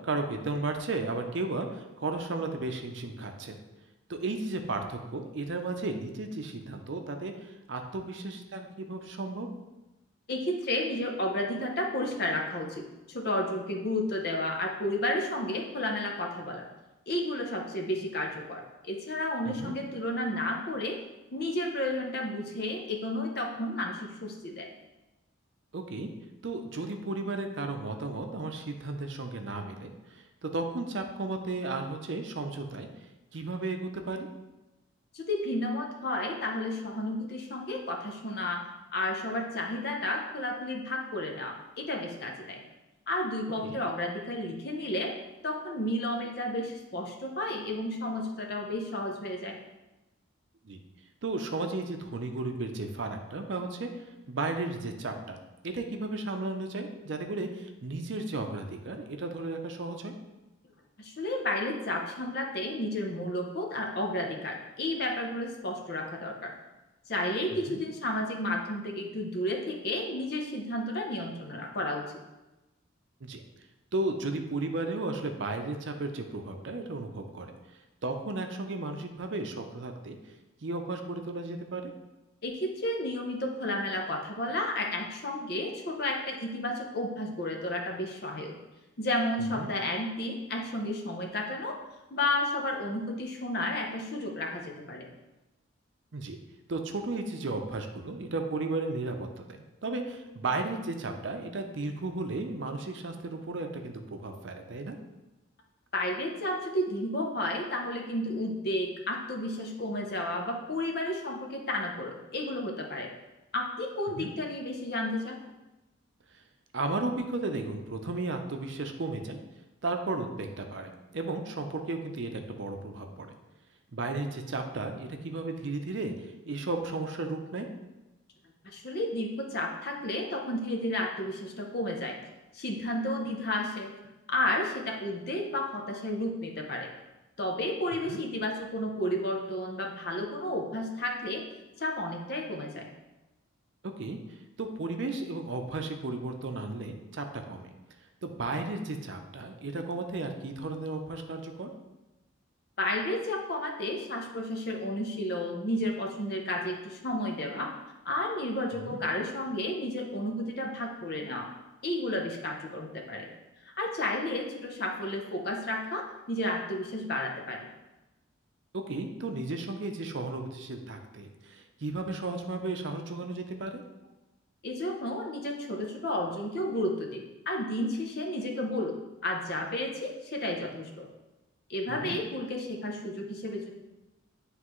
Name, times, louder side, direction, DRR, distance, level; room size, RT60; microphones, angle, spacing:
voice 1, 0.0-3.6 4.1-9.5 19.4-19.8 25.7-26.1 26.4-32.9 33.3-34.3 43.6-43.8 50.6-50.8 51.2-55.4 55.6-60.1 67.7-67.8 73.2-73.4 73.9-77.5 78.0-80.2 80.6-81.9 89.4-89.7 96.1-96.4 96.7-99.5 99.8-105.0 114.2-114.3 116.7-119.4 119.8-123.3 123.9-126.1 126.5-127.7 138.1-138.2 144.0-144.2 144.6-147.7 148.2-151.7 158.8-159.0 168.7-173.8 181.9-182.2, right 2 dB, 65° right, 5 dB, 0.6 m, -34 dB
voice 2, 10.3-16.7 17.1-21.0 21.3-24.7 35.1-38.6 38.9-42.6 43.1-45.1 45.4-49.6 61.0-66.5 67.1-72.2 82.4-88.6 89.0-91.8 92.1-95.1 105.9-113.1 113.5-115.4 128.6-132.2 132.5-133.9 134.3-136.9 137.4-141.4 141.8-142.9 152.8-157.7 158.0-161.5 161.8-163.3 163.6-167.7 174.6-178.9 179.2-181.1 181.7-183.7, left 1 dB, 50° left, 2 dB, 0.8 m, -32 dB
9.5 x 3.3 x 3.1 m, 1.0 s
head